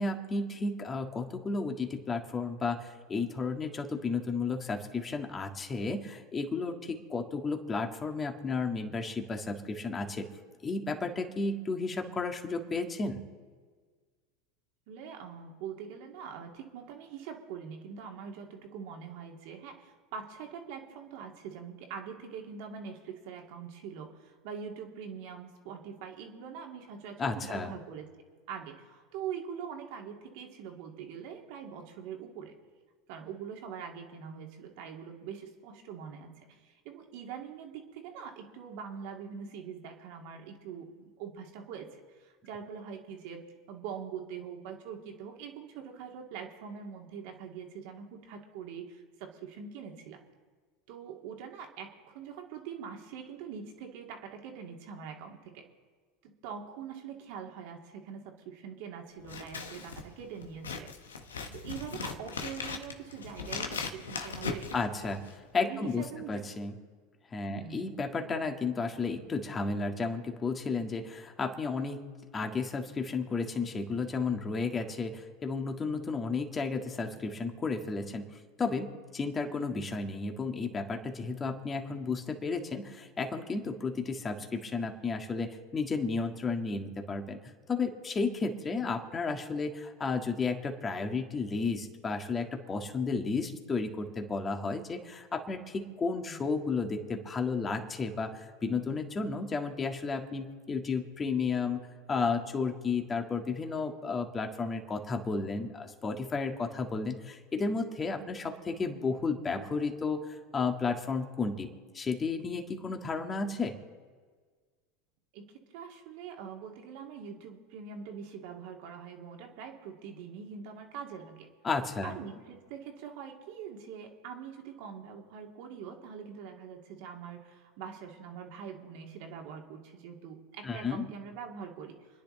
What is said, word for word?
আপনি ঠিক আ কতগুলো ওটিটি প্ল্যাটফর্ম বা এই ধরনের যত বিনোদনমূলক সাবস্ক্রিপশন আছে, এগুলোর ঠিক কতগুলো প্ল্যাটফর্মে আপনার মেম্বারশিপ বা সাবস্ক্রিপশন আছে, এই ব্যাপারটা কি একটু হিসাব করার সুযোগ পেয়েছেন? আসলে আ বলতে গেলে না আ ঠিকমতো আমি হিসাব করিনি। কিন্তু আমার যতটুকু মনে হয় যে হ্যাঁ, পাঁচ ছয় টা প্ল্যাটফর্ম তো আছে। যেমন কি আগে থেকে কিন্তু আমার Netflix এর অ্যাকাউন্ট ছিল বা YouTube Premium, Spotify এগুলো না আমি সচরাচর খুব আচ্ছা। ব্যবহার করেছি আগে। তো ওইগুলো অনেক আগে থেকেই ছিল বলতে গেলে প্রায় বছরের উপরে। কারণ ওগুলো সবার আগে কেনা হয়েছিল। তাই এগুলো বেশ স্পষ্ট মনে আছে। এবং ইদানিং এর দিক থেকে না একটু বাংলা বিভিন্ন সিরিজ দেখার আমার একটু অভ্যাসটা হয়েছে। যার ফলে হয় কি যে বঙ্গতে হোক বা চরকিতে হোক এরকম ছোটখাটো প্ল্যাটফর্ম এর মধ্যেই দেখা গিয়েছে যে আমি হুটহাট করে সাবস্ক্রিপশন কিনেছিলাম। তো ওটা না এখন যখন প্রতি মাসে কিন্তু নিজ থেকে টাকাটা কেটে নিচ্ছে আমার অ্যাকাউন্ট থেকে। তো তখন আসলে খেয়াল হয় আচ্ছা এখানে সাবস্ক্রিপশন কেনা ছিল, ডাইরেক্টলি টাকাটা কেটে নিয়েছে। তো এইভাবে না অপ্রয়োজনীয় কিছু জায়গায় সাবস্ক্রিপশন কেনা হয়ে গেছে। আচ্ছা, ওই একদম হিসেবে বুঝতে হচ্ছে পারছি। হ্যাঁ, হুম, এই ব্যাপারটা না কিন্তু আসলে একটু ঝামেলার। যেমনটি বলছিলেন যে, আপনি অনেক আগে সাবস্ক্রিপশন করেছেন, সেগুলো যেমন রয়ে গেছে এবং নতুন, নতুন অনেক জায়গাতে সাবস্ক্রিপশন করে ফেলেছেন। তবে চিন্তার কোনো বিষয় নেই এবং এই ব্যাপারটা যেহেতু আপনি এখন বুঝতে পেরেছেন, এখন কিন্তু প্রতিটি সাবস্ক্রিপশন আপনি আসলে নিজের নিয়ন্ত্রণে নিয়ে নিতে পারবেন। তবে সেই ক্ষেত্রে আপনার আসলে আ যদি একটা প্রায়োরিটি লিস্ট বা আসলে একটা পছন্দের লিস্ট তৈরি করতে বলা হয় যে, আপনার ঠিক কোন শো গুলো দেখতে ভালো লাগছে বা বিনোদনের জন্য যেমনটি আসলে আপনি YouTube প্রিমিয়াম, আ চরকি তারপর বিভিন্ন আ প্ল্যাটফর্মের কথা বললেন, আ Spotify এর কথা বললেন। এদের মধ্যে আপনার সবথেকে বহুল ব্যবহৃত আ প্ল্যাটফর্ম কোনটি? সেটি নিয়ে কি কোনো ধারণা আছে? এক্ষেত্রে আসলে আ বলতে গেলে আমার YouTube প্রিমিয়ামটা বেশি ব্যবহার করা হয় এবং ওটা প্রায় প্রতিদিনই কিন্তু আমার কাজে লাগে। আচ্ছা, আর Netflix এর ক্ষেত্রে হয় কি যে আমি যদি কম ব্যবহার করিও তাহলে কিন্তু দেখা যাচ্ছে যে আমার বাসায় আসলে আমার ভাই-বোনে সেটা ব্যবহার করছে। যেহেতু একটা হুম, অ্যাকাউন্টই আমরা ব্যবহার করি।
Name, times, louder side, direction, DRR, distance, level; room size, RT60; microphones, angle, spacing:
voice 1, 0.0-10.3 10.6-13.2 27.2-27.7 64.7-66.7 67.3-72.0 72.3-101.8 102.1-111.7 111.9-113.8 121.6-122.1 130.6-131.0, left 4 dB, 25° left, 4 dB, 1.8 m, -33 dB
voice 2, 14.9-28.1 28.5-32.5 33.1-50.2 50.9-55.6 56.2-60.9 61.5-64.8 65.6-66.4 67.5-67.9 96.2-96.4 115.3-121.5 122.0-132.1, right 7 dB, 60° right, 2 dB, 2.1 m, -43 dB
Scissors, 59.2-65.5, left 5 dB, 85° left, 1.1 m, -39 dB
29.0 x 10.5 x 3.3 m, 1.5 s
hypercardioid pair, 85°, 0 cm